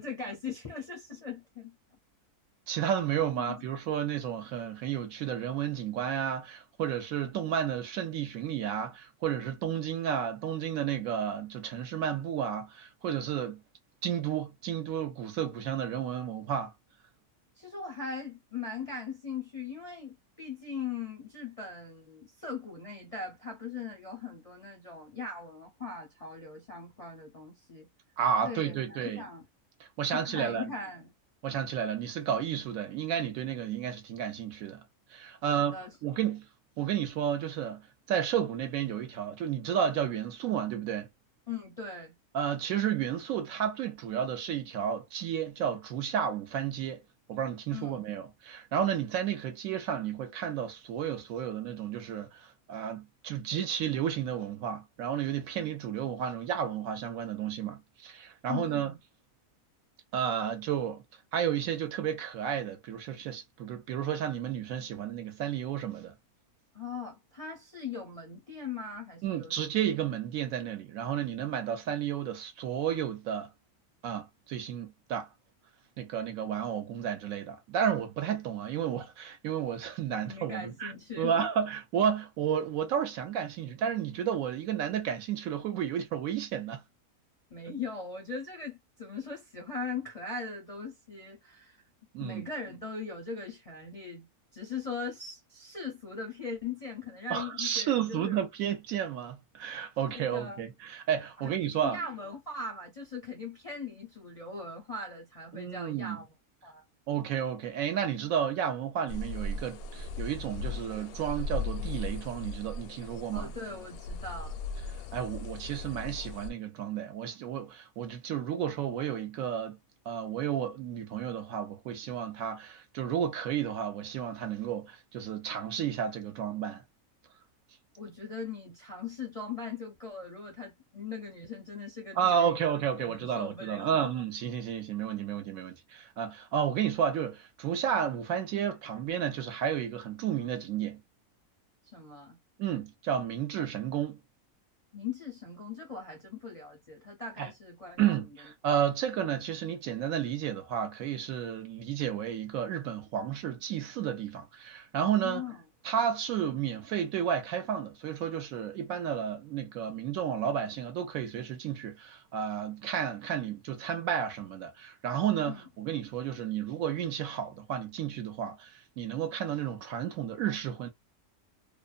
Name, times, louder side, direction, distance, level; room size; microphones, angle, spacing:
voice 1, 0.0-1.8 3.4-3.5 17.6-27.9 28.4-29.4 30.0-31.1 35.6-35.9 41.5-42.1 47.7-48.0 58.5-58.8 66.7-69.7 80.2-81.5 87.5-91.8 92.2-98.4 100.1-100.6 101.4-106.2 106.6-106.8 113.3-114.6 128.0-132.7 133.0-134.1 141.9-142.4 144.9-148.1 155.2-155.6 165.5-165.7, left 4 dB, 40° left, 0.5 m, -40 dB
voice 2, 2.7-13.6 14.0-16.7 28.2-29.2 29.8-30.7 31.4-34.8 35.1-36.5 36.8-37.8 38.1-41.1 42.3-47.0 47.3-58.9 60.1-61.0 61.3-66.1 69.2-73.5 74.0-75.3 76.0-86.8 92.1-92.4 97.3-102.0 105.5-106.2 107.1-113.5 115.1-119.8 120.1-126.8 132.2-141.0 142.6-144.2 147.4-147.5 148.0-155.4 155.8-170.9, right 9 dB, 70° right, 0.9 m, -32 dB
sound 1, 109.1-116.5, left 3 dB, 80° left, 1.1 m, -37 dB
2.6 x 2.1 x 2.3 m
omnidirectional pair, 1.6 m